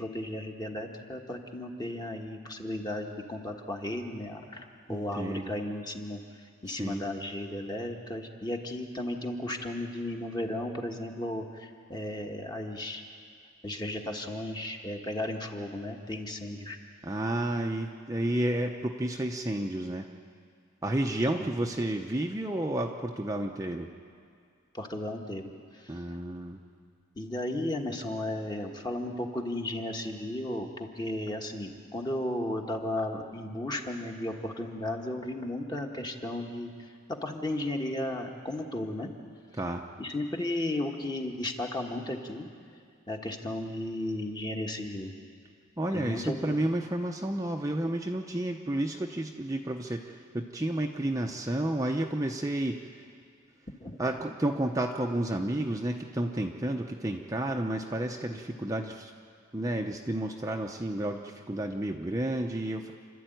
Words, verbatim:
proteger a rede elétrica para que não tenha aí possibilidade de contato com a rede, né, ou a árvore Entendo. caindo em cima em cima Sim. das redes elétricas. E aqui também tem um costume de no verão, por exemplo, eh, as as vegetações, eh, pegarem fogo, né, ter incêndios. Ah, e aí é propício a incêndios, né? A região que você vive ou a Portugal inteiro? Portugal inteiro. Ah, E daí, Emerson, eh, falando um pouco de engenharia civil, porque assim, quando eu estava em busca, né, de oportunidades, eu vi muita questão de, da parte da engenharia como um todo, né? tá. E sempre o que destaca muito aqui é a questão de engenharia civil. Olha, Tem isso muita. para mim é uma informação nova. Eu realmente não tinha, por isso que eu te digo para você. Eu tinha uma inclinação, aí eu comecei a co- ter um contato com alguns amigos, né, que estão tentando, que tentaram, mas parece que a dificuldade, né, eles demonstraram assim um grau de dificuldade meio grande. E eu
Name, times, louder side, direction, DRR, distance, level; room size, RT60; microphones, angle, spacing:
voice 1, 0.0-6.2 6.6-13.0 13.6-16.8 21.3-21.5 24.7-26.0 27.1-39.1 40.0-42.5 43.1-45.1 45.9-46.5 53.8-54.0, left 1 dB, 20° left, 2 dB, 1.4 m, -35 dB
voice 2, 4.9-5.5 6.7-7.0 17.0-20.1 20.8-23.9 25.9-26.6 39.6-39.8 45.8-53.0 54.0-59.1 59.5-62.9, right 1 dB, 15° right, 2 dB, 0.7 m, -31 dB
28.5 x 12.5 x 9.2 m, 2.2 s
head